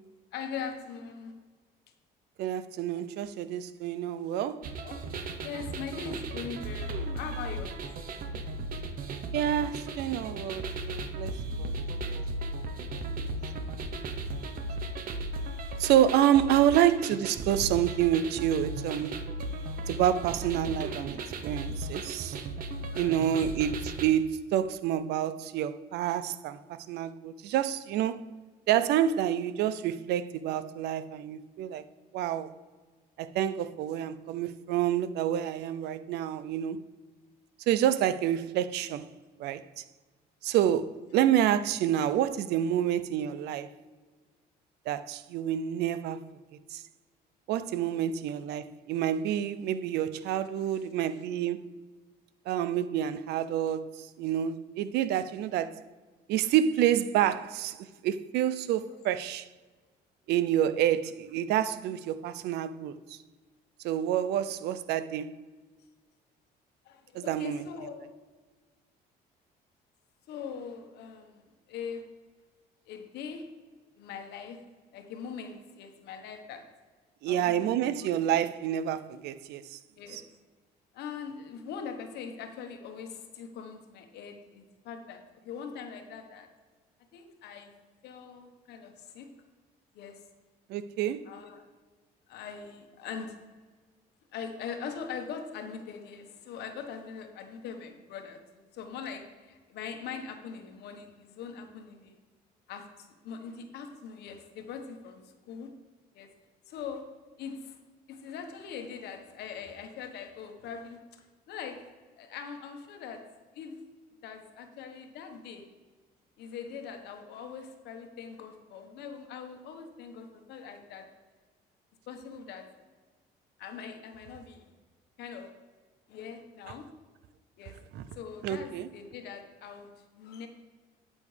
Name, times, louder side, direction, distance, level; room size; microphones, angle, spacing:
voice 1, 0.3-1.3 4.8-5.0 5.4-7.8 9.9-10.1 13.0-13.2 16.4-16.5 22.9-23.6 47.9-48.0 50.7-50.8 58.9-59.0 66.8-68.1 70.3-71.4 71.7-72.0 72.9-73.5 74.0-74.6 74.9-76.6 77.3-77.7 78.0-78.3 80.0-80.2 80.9-86.5 87.1-87.7 88.0-89.3 89.9-90.2 91.3-91.6 92.3-93.4 94.3-102.2 102.7-105.2 105.5-105.7 106.1-106.3 106.7-107.1 107.4-107.8 108.1-111.8 112.2-113.2 113.5-113.8 114.2-115.7 116.4-121.1 122.1-122.7 123.6-124.7 125.2-125.5 126.1-126.9 127.6-127.8 128.1-130.5, left 6 dB, 75° left, 1.2 m, -42 dB
voice 2, 2.4-4.7 9.3-11.8 12.1-12.2 13.2-13.3 13.7-13.8 15.8-19.3 19.9-22.4 22.9-28.2 28.7-31.8 32.1-32.5 33.2-36.8 37.7-39.1 39.4-39.8 40.4-43.7 44.9-46.3 46.7-46.8 47.5-51.7 52.5-55.8 56.3-57.8 58.0-59.5 60.3-63.2 63.8-65.4 67.1-67.7 77.2-79.8 80.1-80.2 90.7-91.2 127.9-128.0 128.4-128.9, right 10 dB, 75° right, 0.5 m, -28 dB
sound 1, 4.6-24.1, right 2 dB, 55° right, 0.9 m, -36 dB
8.5 x 8.4 x 3.3 m
cardioid pair, 110°, 17 cm